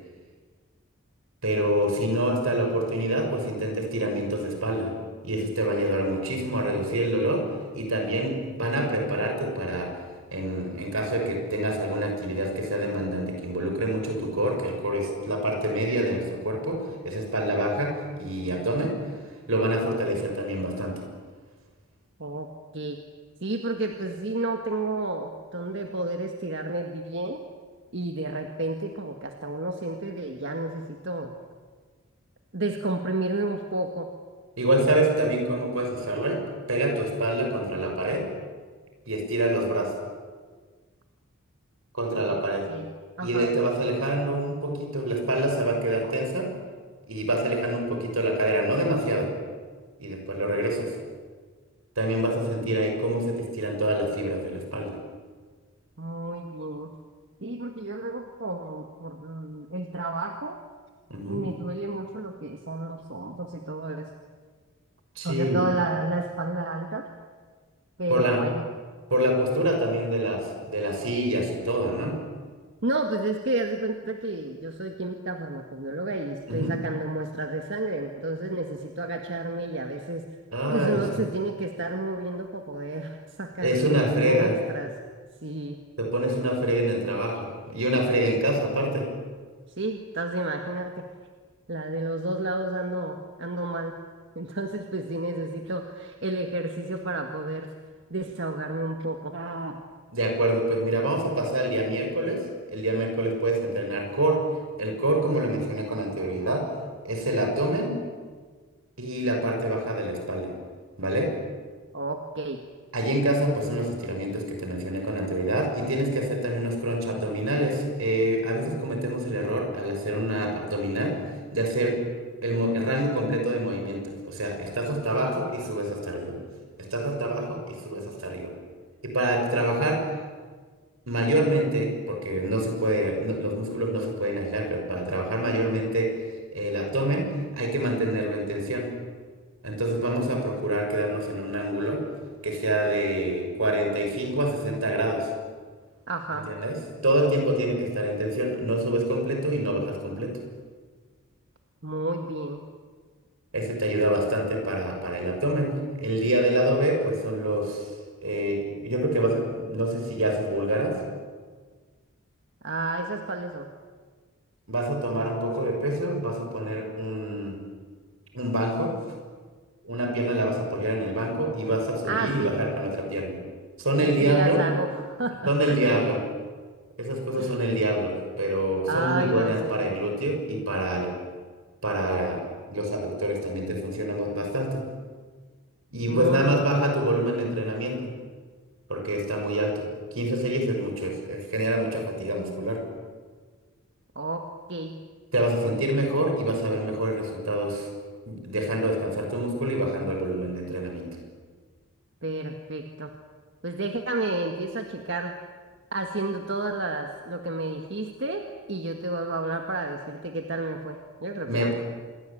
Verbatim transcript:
Pero si no está la oportunidad, pues intenta estiramientos de espalda y eso te va a ayudar muchísimo a reducir el dolor y también van a prepararte para, en, en caso de que tengas alguna actividad que sea demandante, que involucre mucho tu core, que el core es la parte media de nuestro cuerpo, es espalda baja y abdomen, lo van a fortalecer también bastante. Ok, sí, porque pues sí, no tengo donde poder estirarme bien. Y de repente como que hasta uno siente de ya necesito descomprimirme un poco. Igual sabes también cómo puedes hacerlo. Pega tu espalda contra la pared y estira los brazos contra la pared. Ajá. Y de ahí te vas alejando un poquito, la espalda se va a quedar tensa y vas alejando un poquito la cadera, no demasiado, y después lo regresas. También vas a sentir ahí cómo se te estiran todas las fibras de la espalda. Sí, porque yo luego como por el trabajo uh-huh. me duele mucho lo que son los hombros y todo eso. Sí. Sobre todo la, la espalda alta. Pero por, la, por la postura también de las, de las sillas y todo, ¿no? No, pues es que haz de cuenta que yo soy química farmacobióloga y estoy uh-huh. sacando muestras de sangre, entonces necesito agacharme y a veces ah, pues uno se tiene que estar moviendo para poder sacar es una frega. Muestras. Sí. Te pones una frega en el trabajo y una frega en casa aparte. Sí, entonces imagínate, la de los dos lados ando, ando mal, entonces pues sí necesito el ejercicio para poder desahogarme un poco. De acuerdo, pues mira, vamos a pasar el día miércoles. El día miércoles puedes entrenar core. El core, como lo mencioné con anterioridad, es el abdomen y la parte baja de la espalda, ¿vale? Ok. Allí en casa pues son los estiramientos que te mencioné con anterioridad y tienes que hacer también unos crunch abdominales. Eh, a veces cometemos el error al hacer una abdominal de hacer el, el rango completo de movimientos. O sea, estás hasta abajo y subes hasta arriba. Estás hasta abajo y subes hasta arriba. Y para trabajar mayormente, porque no se puede, no, los músculos no se pueden aislar, pero para trabajar mayormente el abdomen hay que mantenerlo en tensión. Entonces vamos a procurar quedarnos en un ángulo que sea de cuarenta y cinco a sesenta grados. Ajá. ¿Entiendes? Todo el tiempo tiene que estar en tensión, no subes completo y no bajas completo. Muy bien. Ese te ayuda bastante para, para el abdomen. El día del lado B, pues son los... Eh, yo creo que vas a, no sé si ya haces búlgaras. Ah, ¿esas cuáles son? Vas a tomar un poco de peso, vas a poner un, un banco. Una pierna la vas a apoyar en el banco y vas a subir ah, y bajar con otra pierna. Son el diablo. Son el diablo. Esas cosas son el diablo, pero son Ay, muy buenas para el glúteo y para, para los abductores también te funcionan bastante. Y pues nada más baja tu volumen de entrenamiento, porque está muy alto. quince series es mucho, es, es, genera mucha fatiga muscular. Ok. Te vas a sentir mejor y vas a ver mejores resultados dejando descansar tu músculo y bajando el volumen de entrenamiento. Perfecto. Pues déjame, empiezo a checar haciendo todas las, lo que me dijiste y yo te vuelvo a hablar para decirte qué tal me fue. Yo creo que me,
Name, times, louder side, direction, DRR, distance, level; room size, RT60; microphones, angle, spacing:
voice 1, 1.4-4.9 5.2-7.5 7.7-9.9 10.3-19.0 19.5-21.0 34.6-36.4 36.7-38.3 39.1-39.9 41.9-42.7 43.2-46.5 47.1-49.3 50.0-50.9 52.0-55.0 61.1-61.4 65.2-65.6 68.1-68.4 69.1-72.2 76.5-76.8 80.5-81.2 83.6-84.6 86.0-89.1 100.1-104.4 104.8-106.7 107.0-108.0 109.0-110.5 111.0-111.3 112.9-121.2 121.5-122.0 122.4-126.4 126.8-128.5 129.0-130.0 131.1-136.2 136.5-138.9 139.6-142.0 142.4-145.3 146.3-146.8 147.0-150.4 153.5-157.9 158.2-161.0 164.7-167.6 168.3-169.0 169.8-173.4 173.8-174.6 175.4-176.2 177.0-181.1 181.8-182.4 182.7-184.8 185.9-188.1 188.9-189.9 190.1-192.8 195.3-197.9 198.3-201.1 211.5-211.7, right 1 dB, 80° right, 4 dB, 6.5 m, -26 dB
voice 2, 23.4-27.4 27.9-31.3 32.5-34.1 42.1-42.9 43.2-43.5 46.0-46.1 56.0-56.9 57.4-60.6 61.3-64.1 65.2-67.1 68.0-68.6 72.8-80.3 80.7-84.9 85.4-85.8 89.8-91.1 91.7-94.0 94.3-97.7 98.1-99.8 111.9-112.6 146.1-146.5 151.8-152.6 162.6-163.7 172.1-172.5 174.0-176.0 177.4-177.6 178.9-179.8 186.1-186.6 194.1-194.9 195.6-195.8 202.2-203.1 203.6-205.3 205.9-211.7, right 2 dB, 55° right, 4 dB, 1.7 m, -31 dB
27.0 x 22.5 x 8.9 m, 1.5 s
head